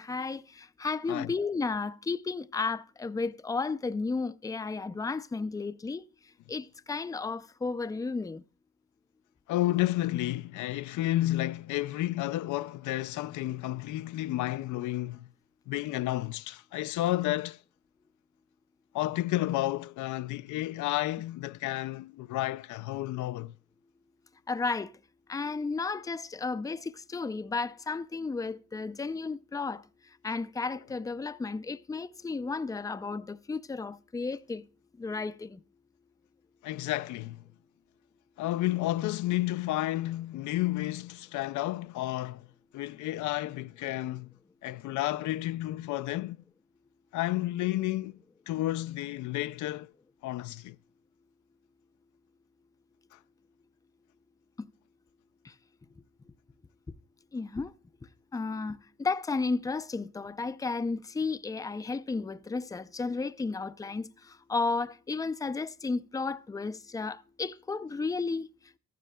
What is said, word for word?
Hi, have you Hi. been uh, keeping up with all the new A I advancement lately? It's kind of overwhelming. Oh, definitely. Uh, it feels like every other work there's something completely mind blowing being announced. I saw that article about uh, the A I that can write a whole novel. Uh, Right, and not just a basic story, but something with a genuine plot and character development. It makes me wonder about the future of creative writing. Exactly. Uh, will authors need to find new ways to stand out, or will A I become a collaborative tool for them? I'm leaning towards the later, honestly. Yeah. Uh, that's an interesting thought. I can see A I helping with research, generating outlines, or even suggesting plot twists. Uh, it could really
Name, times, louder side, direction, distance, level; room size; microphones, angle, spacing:
voice 1, 0.0-6.1 6.5-8.4 24.5-24.9 25.3-29.8 30.2-34.6 35.0-35.6 55.4-55.5 57.3-57.7 58.3-68.5, left 4 dB, 10° left, 0.5 m, -33 dB
voice 2, 9.5-15.3 15.7-17.6 18.9-23.5 36.6-37.4 38.4-42.5 42.7-44.3 44.6-46.4 47.1-48.1 48.5-49.9 50.2-50.8, left 16 dB, 80° left, 0.4 m, -31 dB
15.0 x 13.5 x 2.2 m
cardioid pair, 90°, 30 cm